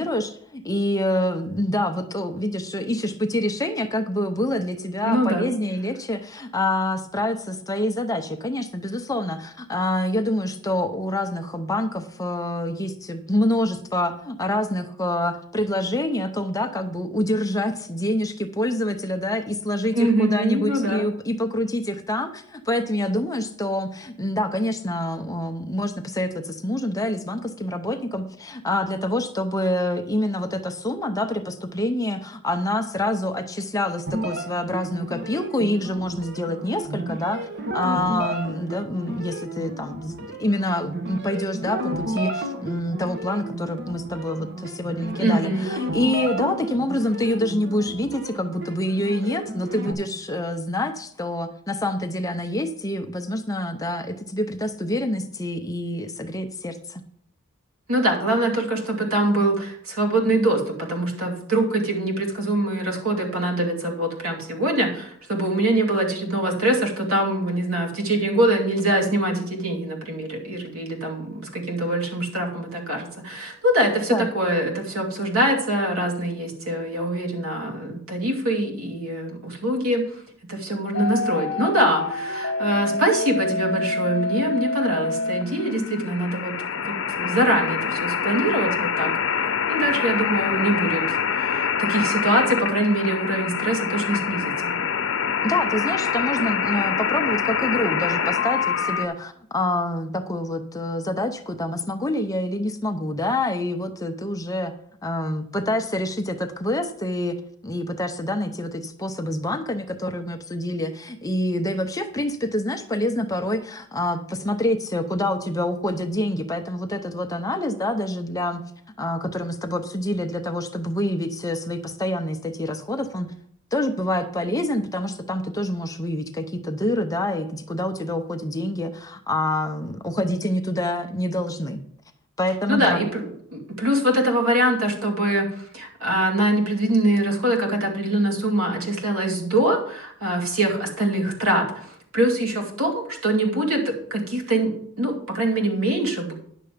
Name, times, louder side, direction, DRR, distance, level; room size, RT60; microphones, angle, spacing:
voice 1, 0.0-57.0 74.1-74.3 95.4-104.7 105.0-107.4 107.6-118.6 119.0-123.3 123.7-131.8 132.4-133.1, left 1 dB, 15° left, 6 dB, 0.6 m, -26 dB
voice 2, 5.0-5.5 19.9-21.1 45.2-45.7 57.9-80.0 80.5-89.4 89.7-94.8 132.7-146.3, right 1 dB, 70° right, 0 dB, 2.6 m, -23 dB
sound 1, 34.1-49.9, right 1 dB, 55° right, 1.2 m, -32 dB
sound 2, 80.9-99.1, left 6 dB, 65° left, 0.9 m, -25 dB
10.0 x 6.8 x 5.0 m, 0.63 s
head